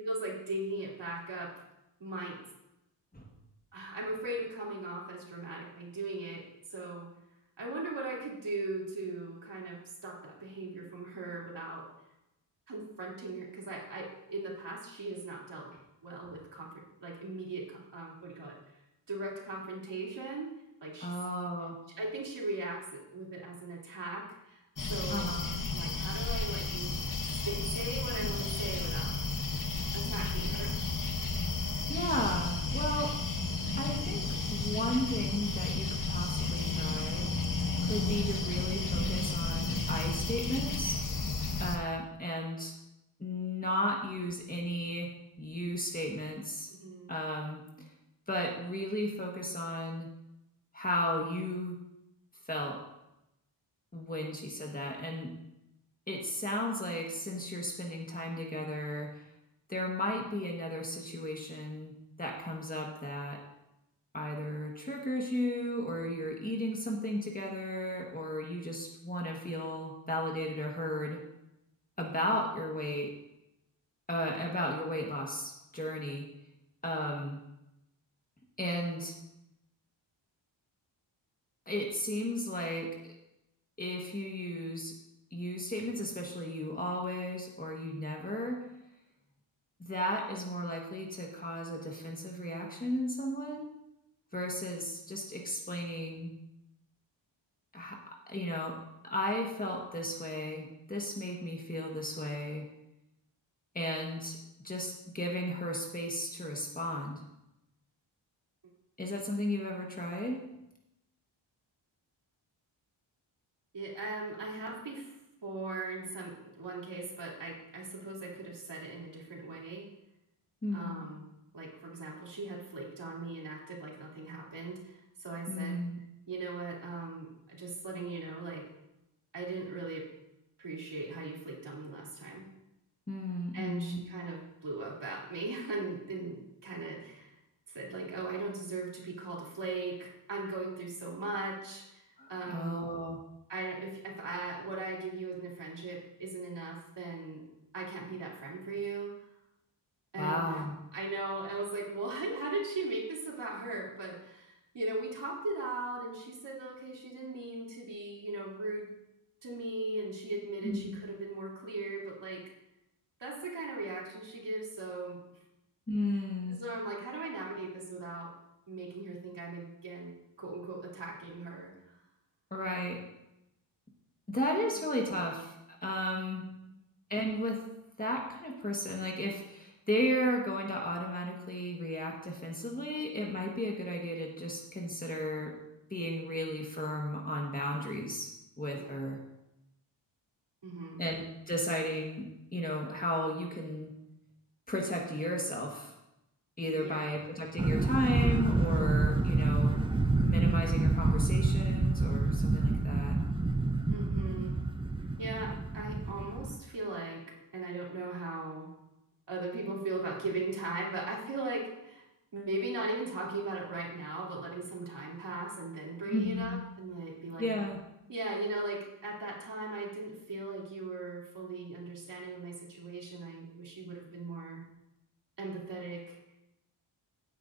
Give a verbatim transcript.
feels like digging it back up might I'm afraid of coming off as dramatic by doing it, so I wonder what I could do to kind of stop that behavior from her without confronting her, 'cause I I in the past, she has not dealt well with conflict like, immediate co um, what do you call it? Direct confrontation, like, she's Oh. I think she reacts it with it as an attack, so, Uh-huh. like, how do I let you say say what I wanna say without attacking her? Yeah, well, I think one thing that you could possibly try could be to really focus on I statements, uh, and not use any you statements, Mhm. um, but really focus on how you felt when she said that, and it sounds like since you're spending time together, there might be another situation that comes up that either triggers you or you're eating something together or you just wanna feel validated or heard about your weight uh, about your weight loss journey, um, and it seems like if you use you statements, especially "you always" or "you never," that is more likely to cause a defensive reaction in someone versus just explaining ho you know, "I felt this way, this made me feel this way," and just giving her space to respond. Is that something you've ever tried? Yeah, um, I have before in some one case, but I I suppose I could have said it in a different way. Hmm. Um, like, for example, she had flaked on me and acted like nothing happened, so I said, Mm. "You know what, um, just letting you know, like, I didn't really appreciate how you flaked on me last time." Mm, And she mhm. kind of blew up at me and and kinda said, like, "Oh, I don't deserve to be called a flake. I'm going through so much. Um, Oh. I if if I what I give you in a friendship isn't enough, then I can't be that friend for you." And Wow. I know, I was like, "What? How did she make this about her?" But, you know, we talked it out, and she said, okay, she didn't mean to be, you know, rude to me, and she admitted she Mhm. could have been more clear, but, like, that's the kinda reaction she gives, so Mm. so I'm like, "How do I navigate this without making her think I'm again, quote, unquote, 'attacking her'?" Right. That is really tough, um, and with that kind of person, like, if they're going to automatically react defensively, it might be a good idea to just consider being really firm on boundaries with her Mhm. and deciding, you know, how you can protect yourself, either Yeah. by protecting your time or, you know, minimizing your conversations or something like that. Mhm. Yeah, I almost feel like and I don't know how other people feel about giving time, but I feel like maybe not even talking about it right now, but letting some time pass and then bringing it up Mhm. and, like be like, Yeah. "Yeah, you know, like, at that time, I didn't feel like you were fully understanding of my situation. I wish you would have been more empathetic."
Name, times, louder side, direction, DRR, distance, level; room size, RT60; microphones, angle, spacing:
voice 1, 0.0-1.5 2.0-2.4 3.7-6.4 6.7-7.1 7.6-11.9 12.7-15.7 16.0-18.6 19.1-20.5 20.8-21.1 22.0-24.6 24.9-25.3 25.7-27.0 27.4-29.2 29.9-30.7 46.8-47.2 113.7-115.1 115.4-119.9 120.7-121.3 121.5-124.9 125.2-125.8 126.3-128.7 129.3-130.0 130.6-132.5 133.5-137.3 137.7-142.8 143.5-147.5 147.7-149.1 150.1-150.6 150.9-158.9 159.4-162.4 163.2-165.2 166.5-168.3 168.7-171.7 172.5-172.8 174.6-174.7 176.6-176.7 188.7-188.9 190.6-191.0 196.7-197.2 203.9-204.6 205.2-207.2 207.5-208.7 209.3-212.0 212.3-217.5 218.1-224.7 225.4-226.2, right 2 dB, 60° right, -3 dB, 3.1 m, -39 dB
voice 2, 21.0-21.8 25.1-25.6 31.5-33.1 33.7-34.2 34.5-37.3 37.8-41.0 41.6-42.7 43.2-45.1 45.4-46.7 47.1-47.6 48.3-50.1 50.7-51.8 52.5-52.8 53.9-55.3 56.1-59.2 59.7-61.9 62.2-63.4 64.1-71.2 72.0-73.1 74.1-76.2 76.8-77.4 78.6-79.1 81.7-82.9 83.8-84.9 85.3-88.6 89.8-93.7 94.3-96.3 97.7-98.0 98.3-98.8 99.0-102.6 103.7-104.4 104.6-107.2 109.0-110.4 120.6-121.0 125.5-126.0 133.1-134.0 142.2-143.2 150.2-150.7 160.6-161.0 165.9-166.6 172.5-173.0 174.3-176.4 177.1-177.6 178.0-185.5 185.9-188.3 188.6-189.2 191.0-192.3 192.5-193.9 194.7-195.9 196.6-199.8 200.2-203.2 216.1-216.6 217.4-217.8, left 1 dB, 20° left, -1 dB, 1.4 m, -34 dB
sound 1, 24.8-41.8, left 3 dB, 40° left, 1.1 m, -33 dB
sound 2, 197.6-206.6, right 2 dB, 10° right, 0.4 m, -28 dB
16.0 x 9.2 x 2.6 m, 0.86 s
wide cardioid pair, 165°, 48 cm